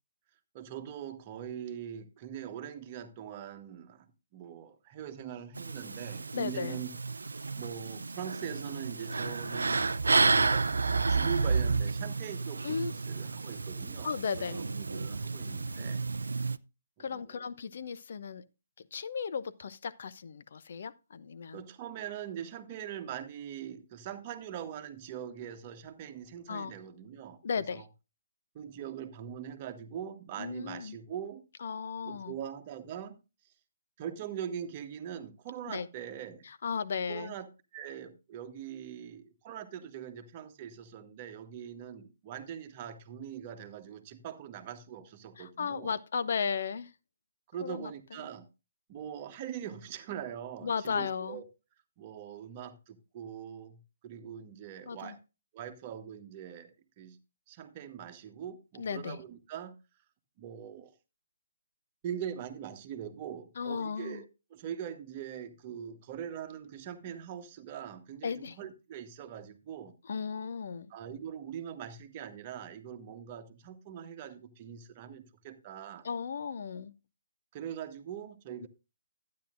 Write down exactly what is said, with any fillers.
어 저도 거의 굉장히 오랜 기간 동안 아 뭐 해외 생활을 했는데 네네. 인제는 뭐 프랑스에서는 인제 저는 어 주류 관련된 샴페인 쪽 음. 비즈니스를 하고 있거든요. 어 그런 네네. 업무들을 하고 있는데 그럼 그런 어 비즈니스는 이렇게 취미로부터 시작하신 거세요? 어 아니면 처음에는 인제 샴페인을 많이 그 상파뉴라고 하는 지역에서 샴페인이 생산이 어 되거든요. 네네. 그래서 그 지역을 방문해 가지고 많이 음. 마시고 또 어. 좋아하다가 결정적인 계기는 코로나 네. 때 아 네. 코로나 때 여기 코로나 때도 제가 인제 프랑스에 있었었는데 여기는 완전히 다 격리가 돼 가지고 집 밖으로 나갈 수가 아 없었었거든요. 맞 아 네. 그러다 코로나 때. 보니까 뭐 할 일이 없잖아요. 집에서 맞아요. 뭐 음악 듣고 그리고 인제 와이 맞아. 와이프하고 인제 그 샴페인 마시고 뭐 그러다 네네. 보니까 뭐 굉장히 많이 마시게 되고 어 이게 어. 또 저희가 인제 그 거래를 하는 그 샴페인 하우스가 굉장히 좀 네네. 퀄리티가 있어 가지고 어. '아 이거를 우리만 마실 게 아니라 이걸 뭔가 좀 상품화해 가지고 비즈니스를 하면 좋겠다.' 어. 그래 가지고 저희가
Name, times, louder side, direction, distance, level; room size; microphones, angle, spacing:
voice 1, 0.5-4.1 4.3-6.9 7.3-16.0 17.0-17.4 21.5-27.8 28.5-31.4 32.0-33.2 34.0-36.5 37.1-45.9 47.5-48.5 48.9-51.4 52.0-55.2 55.5-57.2 57.5-59.8 60.4-60.9 62.0-64.2 64.5-69.9 70.9-76.0 77.5-78.7, right 9 dB, 30° right, 1.2 m, -42 dB
sound 1, 5.6-16.6, right 4 dB, 80° right, 0.4 m, -31 dB
voice 2, 6.3-6.8 12.6-12.9 14.0-14.6 17.0-18.4 18.8-21.6 26.5-26.7 27.4-27.8 30.4-31.0 31.6-32.3 35.7-35.9 36.6-37.3 45.4-46.9 47.6-47.9 48.2-48.3 50.6-51.4 54.9-55.2 58.8-59.2 63.6-64.2 68.2-68.6 70.1-70.9 76.0-76.9 78.6-78.7, left 6 dB, 55° left, 0.6 m, -35 dB
12.0 x 9.5 x 2.5 m
figure-of-eight pair, 145°, 0 cm